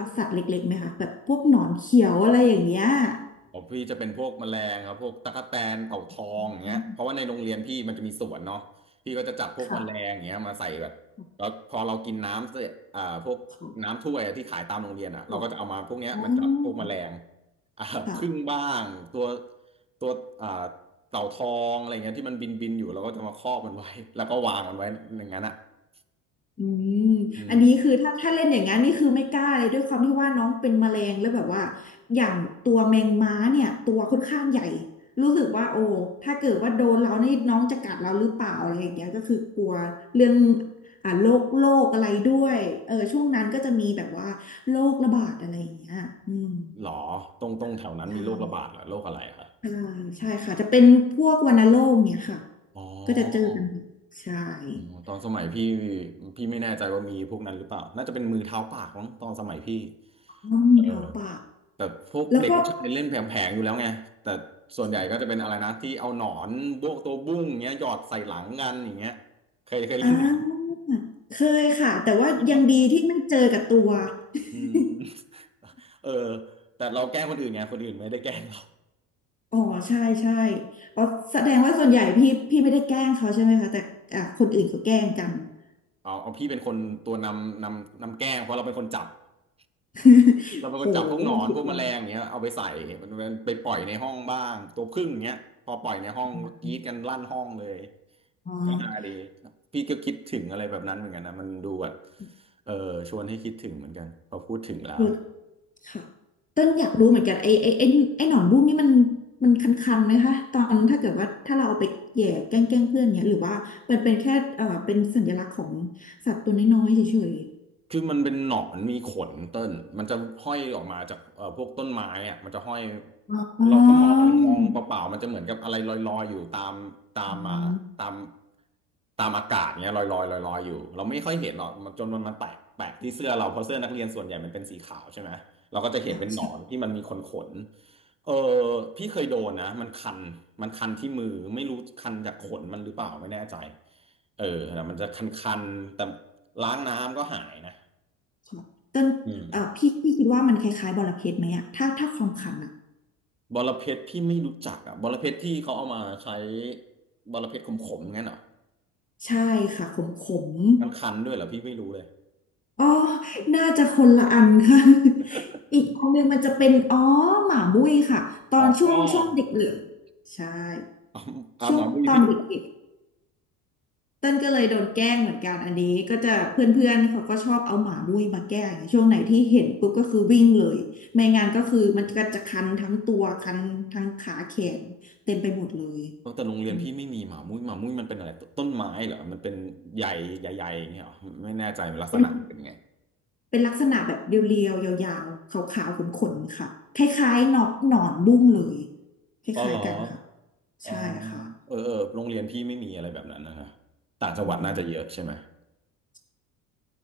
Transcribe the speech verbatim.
สัตว์เล็กๆไหมคะแบบพวกหนอนเขียวอะไรอย่างเงี้ยอ๋อพี่จะเป็นพวกแมลงครับพวกตั๊กแตนเต่าทองอย่างเงี้ยเพราะว่าในโรงเรียนพี่มันจะมีสวนเนาะพี่ก็จะจับพวกแมลงอย่างเงี้ยมาใส่แบบแล้วพอเรากินน้ำเสร็จอ่าพวกน้ำถ้วยที่ขายตามโรงเรียนอ่ะเราก็จะเอามาพวกเนี้ยมันจับพวกแมลงอ่าพึ่งบ้างตัวตัวอ่าเต่าทองอะไรเงี้ยที่มันบินบินอยู่เราก็จะมาครอบมันไว้แล้วก็วางมันไว้อย่างนั้นอ่ะอืมอืมอันนี้คือถ้าถ้าเล่นอย่างนั้นนี่คือไม่กล้าเลยด้วยความที่ว่าน้องเป็นแมลงแล้วแบบว่าอย่างตัวแมงม้าเนี่ยตัวค่อนข้างใหญ่รู้สึกว่าโอ้ถ้าเกิดว่าโดนเรานี่น้องจะกัดเราหรือเปล่าอะไรอย่างเงี้ยก็คือกลัวเรื่องอ่าโรคโรคอะไรด้วยเออช่วงนั้นก็จะมีแบบว่าโรคระบาดอะไรอย่างเงี้ยอืมหรอตรงตรงแถวนั้นมีใช่ โรคระบาดเหรอโรคอะไรครับใช่ใช่ค่ะจะเป็นพวกวัณโรคเนี่ยค่ะอ๋ก็จะเจออกันใช่อ๋อตอนสมัยพี่พี่ไม่แน่ใจว่ามีพวกนั้นหรือเปล่าน่าจะเป็นมือเท้าปากมั้งตอนสมัยพี่อ๋อมีเออ แถวปากแต่พวกแล้วก็เด็กก็ชอบไปเล่นแผลงๆอยู่แล้วไงแต่ส่วนใหญ่ก็จะเป็นอะไรนะที่เอาหนอนพวกตัวบุ้งเงี้ยหยอดใส่หลังกันอย่างเงี้ยเคยเคยอ่เล่นไหมาเคยค่ะแต่ว่ายังดีที่ไม่เจอกับตัว อืมเออแต่เราแกล้งคนอื่นไงคนอื่นไม่ได้แกล้งเราอ๋อใช่ใช่อ๋อแสดงว่าส่วนใหญ่พี่พี่ไม่ได้แกล้งเขาใช่ไหมคะแต่อ่ะคนอื่นเขาแกล้งกันเอาเอาพี่เป็นคนตัวนำนำนำแกล้งเพราะเราเป็นคนจับเราเป็นโคนจับพวกหนอนพวกแมหลงเงี้ยเอาไปใส่มันไปปล่อยในห้องบ้างตัวผึ้งเงี้ยพอปล่อยในห้องก็กรีดกันลั่นห้องเลยอ๋อก็ฮาดีพี่ก็คิดถึงอะไรแบบนั้นเหมือนกันนะมันดูแบบเออชวนให้คิดถึงเหมือนกันพอพูดถึงแล้วคือค่ะต้นอยากรู้เหมือนกันไอ้ไอ้ไอ้ไอ้หนอนบุ้งนี่มันมันคันๆไหมคะตอนถ้าเกิดว่าถ้าเราเอาไปแหย่แกล้งแกล้งเพื่อนเนี้ยหรือว่ามันเป็นแค่เอ่อเป็นสัญลักษณ์ของสัตว์ตัวน้อยๆเฉยคือมันเป็นหนอนมีขนเต้นมันจะห้อยออกมาจากเอ่อพวกต้นไม้อะมันจะห้อยๆอ๋เราถ้ามองอมองเปล่าๆมันจะเหมือนกับอะไรลอยๆอยู่ตามตาอืมอ่ามตามตามอากาศเงี้ยลอยๆลอยๆอยู่เราไม่ค่อยเห็นหรอกมันจนมันมาแตกแปะที่เสื้อเราเพราะเสื้อนักเรียนส่วนใหญ่มันเป็นสีขาวใช่ไหมเราก็จะเห็นเป็นหนอนที่มันมีขนขนเออพี่เคยโดนนะมันคันมันคันที่มือไม่รู้คันจากขนมันหรือเปล่าไม่แน่ใจเออแต่มันจะคันๆแต่ล้างน้ำก็หายนะค่ะต้นอืม เอ่อพี่พี่คิดว่ามันคล้ายๆบอระเพ็ดไหมอะถ้าถ้าความคันอะบอระเพ็ดพี่ไม่รู้จักอ่ะบอระเพ็ดที่เขาเอามาใช้บอระเพ็ดขมๆงั้นเหรอใช่ค่ะขมขม มันคันด้วยเหรอพี่ไม่รู้เลยอ๋อน่าจะคนละอันค่ะอีกอันหนึงมันจะเป็นอ๋อหมามุ้ยค่ะตออ๋นช่วงช่วงอเด็กๆใช่เอาเอาช่วงหมามุ้ยพี่ตอนเด็กๆเต้นก็เลยโดนแกล้งเหมือนกันอันนี้ก็จะเพื่อนๆเขาก็ชอบเอาหมามุ้ยมาแกล้งช่วงไหนที่เห็นปุ๊บก็คือวิ่งเลยไม่งั้นก็คือมันก็จะคันทั้งตัวคันทั้งขาแขนเต็มไปหมดเลยเออแต่โรงเรียนพี่ไม่มีหมามุ้ยหมามุ้ยมันเป็นอะไรต้นไม้เหรอมันเป็นใหญ่ใหญ่ๆอย่างเงี้ยเหรอไม่แน่ใจลักษเป็น ณะมันเป็นไงเป็นลักษณะแบบเรียวๆยาวๆขาวๆขนๆค่ะคล้ายๆหนอนหนอนบุ้งเลยคล้ายอ๋อเหรอๆกันค่ะอ๋อใช่ค่ะเออเออโรงเรียนพี่ไม่มีอะไรแบบนั้นนะฮะต่างจังหวัดน่าจะเยอะใช่ไหม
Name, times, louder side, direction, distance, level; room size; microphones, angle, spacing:
voice 1, 0.0-3.3 6.4-6.9 9.7-9.8 15.3-15.4 16.1-16.9 18.1-18.2 26.6-34.8 35.2-40.7 41.0-46.7 48.1-48.5 49.6-52.4 53.1-53.9 54.1-54.8 60.4-61.4 62.3-62.7 70.0-74.9 79.5-85.5 90.0-91.9 96.3-96.8 98.5-98.9 105.0-105.2 105.8-106.1 106.6-117.5 123.3-124.8 127.3-127.8 148.5-148.6 148.9-149.2 149.5-152.7 159.2-160.9 162.8-165.4 165.7-169.8 170.3-170.8 171.6-172.6 174.2-186.1 186.7-186.9 192.1-192.5 193.5-198.9 199.5-200.0 200.8-201.5 204.5-204.7, left 4 dB, 15° left, 0.8 m, -22 dB
voice 2, 3.5-8.6 9.1-11.0 11.4-13.4 13.7-17.2 17.8-19.5 20.0-20.7 21.1-25.6 27.3-27.7 46.8-49.5 50.2-50.3 52.7-53.7 54.7-59.9 60.8-61.1 61.8-69.2 69.7-70.4 72.3-72.7 74.5-76.5 76.8-78.7 86.0-89.1 90.6-97.9 98.6-99.3 99.7-102.0 102.7-105.1 117.9-123.1 123.6-128.3 129.2-135.4 135.7-138.0 138.3-143.7 144.4-146.2 146.5-147.8 149.2-149.6 153.5-156.8 157.3-158.4 160.8-162.1 165.3-165.4 168.6-169.3 171.1-172.3 186.2-192.8 199.6-200.2 200.8-203.7 204.2-205.5, right 3 dB, 15° right, 0.8 m, -31 dB
17.0 x 9.2 x 3.4 m
hypercardioid pair, 65°, 46 cm